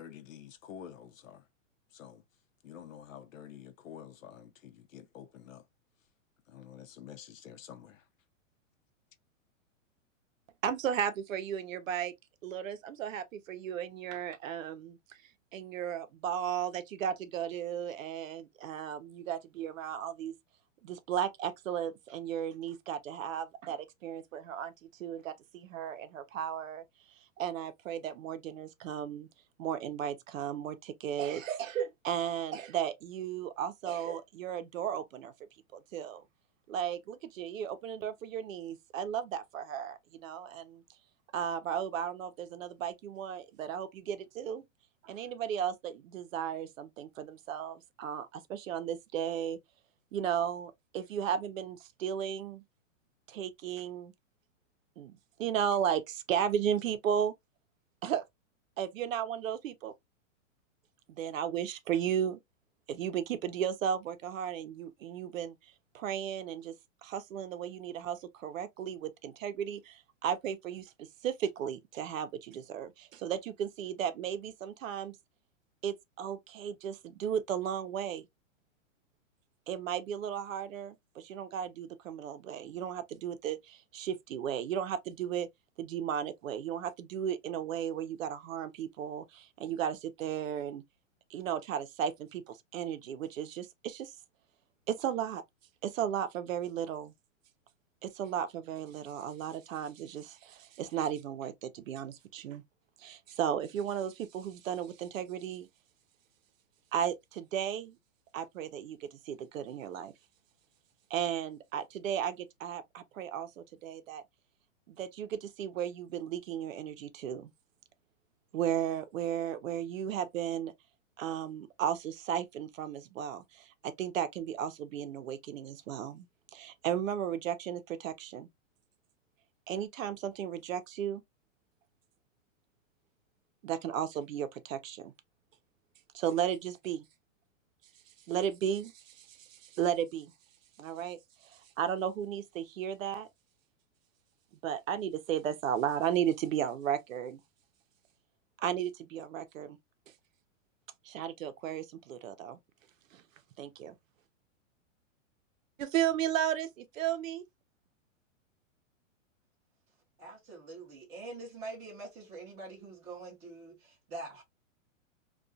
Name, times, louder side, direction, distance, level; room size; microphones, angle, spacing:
voice 1, 0.0-1.5 1.9-2.2 2.6-5.7 6.5-8.1, left 9 dB, 80° left, 0.7 m, -49 dB
voice 2, 10.6-12.1 12.4-15.0 15.5-20.3 20.8-24.7 25.0-26.8 27.4-29.3 29.6-35.3 35.7-36.2 36.7-40.8 41.3-44.6 45.0-49.6 50.1-52.6 53.3-54.1 55.0-57.3 58.0-58.2 58.8-59.9 61.2-62.4 62.9-65.6 65.9-66.7 67.0-70.9 71.2-75.2 75.8-78.2 79.7-85.5 85.8-90.8 91.3-94.1 94.9-95.4 95.8-97.1 98.0-102.6 103.0-105.7 106.9-108.0 108.3-110.1 111.1-114.2 114.9-117.5 118.5-120.7 121.2-126.3 126.5-128.5 129.7-131.2 133.6-135.1 136.1-137.1 138.3-140.3 140.8-143.3 144.6-147.4 148.6-149.8 151.0-152.6 153.1-153.2 153.6-153.9 155.8-157.4, right 9 dB, 80° right, 0.6 m, -35 dB
voice 3, 160.2-164.4, right 2 dB, 15° right, 0.5 m, -45 dB
2.3 x 2.3 x 2.5 m
hypercardioid pair, 155°, 39 cm